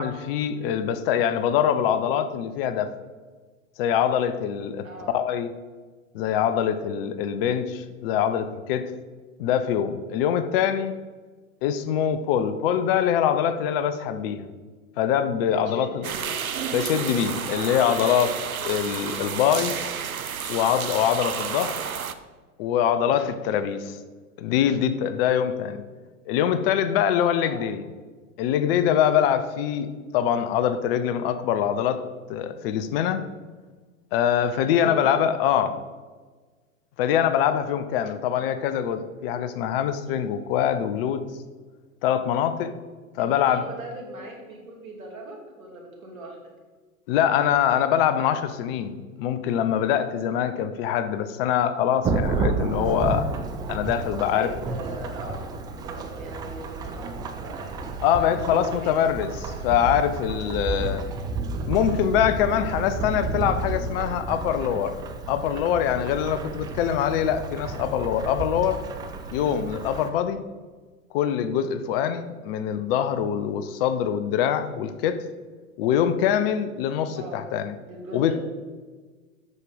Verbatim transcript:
في البست يعني بادرّب العضلات اللي فيها دفع، زي عضلة ال آه. الTri زي عضلة ال الBench زي عضلة الكتف، ده في يوم. اليوم التاني اسمه Pull، Pull ده اللي هي العضلات اللي أنا باسحب بيها، فده بعضلات باشد بيه، اللي هي عضلات ال الباي وعض وعضلة الضهر وعضلات الترابيز، دي دي ده يوم تاني. اليوم التالت بقى اللي هو الLeg Day. الLeg Day ده بقى بالعب فيه طبعًا عضلة الرجل من أكبر العضلات في جسمنا، آآ فدي أنا بالعبها آه فدي أنا بالعبها في يوم كامل، طبعًا هي كذا جزء، في حاجة اسمها Hamstring وQuad وGlutes تلات مناطق، فبالعب المدرب معاك بيكون بيدربك والّا بتكون لوحدك؟ لأ أنا أنا بالعب من عشر سنين، ممكن لمّا بدأت زمان كان في حد، بس أنا خلاص يعني بقيت اللي هو أنا داخل بقى عارف آه بقيت خلاص متمرس، فعارف ال ممكن بقى كمان ناس تانية بتلعب حاجة اسمها upper lower، upper lower يعني غير اللي أنا كنت باتكلم عليه، لأ في ناس upper lower، upper lower يوم للupper body كل الجزء الفوقاني من الظهر والصدر والدراع والكتف، ويوم كامل للنص التحتاني وبت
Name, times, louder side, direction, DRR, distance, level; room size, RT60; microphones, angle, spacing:
voice 1, 0.0-2.9 3.8-4.9 5.1-5.5 6.1-8.9 9.4-10.9 11.6-14.5 15.0-16.0 16.7-19.8 20.5-21.8 22.6-24.0 24.4-25.8 26.3-27.8 28.4-32.0 32.3-33.2 34.1-35.8 37.0-41.2 42.0-42.7 43.2-43.7 47.1-53.3 53.7-54.5 58.0-61.0 61.7-65.0 65.3-68.8 69.3-70.4 71.1-75.2 75.8-77.7 78.1-78.4, left 9 dB, 45° left, 11 dB, 0.8 m, -24 dB
voice 2, 4.8-5.2 15.5-16.5 27.4-27.7 34.6-35.0 43.2-46.5 54.0-57.1 57.4-57.8 58.1-58.9 60.8-61.0 77.1-77.4 77.8-78.4, right 2 dB, 75° right, 1 dB, 2.7 m, -40 dB
sound 1, 16.0-22.1, right 7 dB, 90° right, 0.7 m, -31 dB
Thunderstorm / Rain, 52.0-70.1, right 4 dB, 10° right, 0.3 m, -31 dB
8.4 x 6.6 x 5.0 m, 1.4 s
figure-of-eight pair, 100°, 42 cm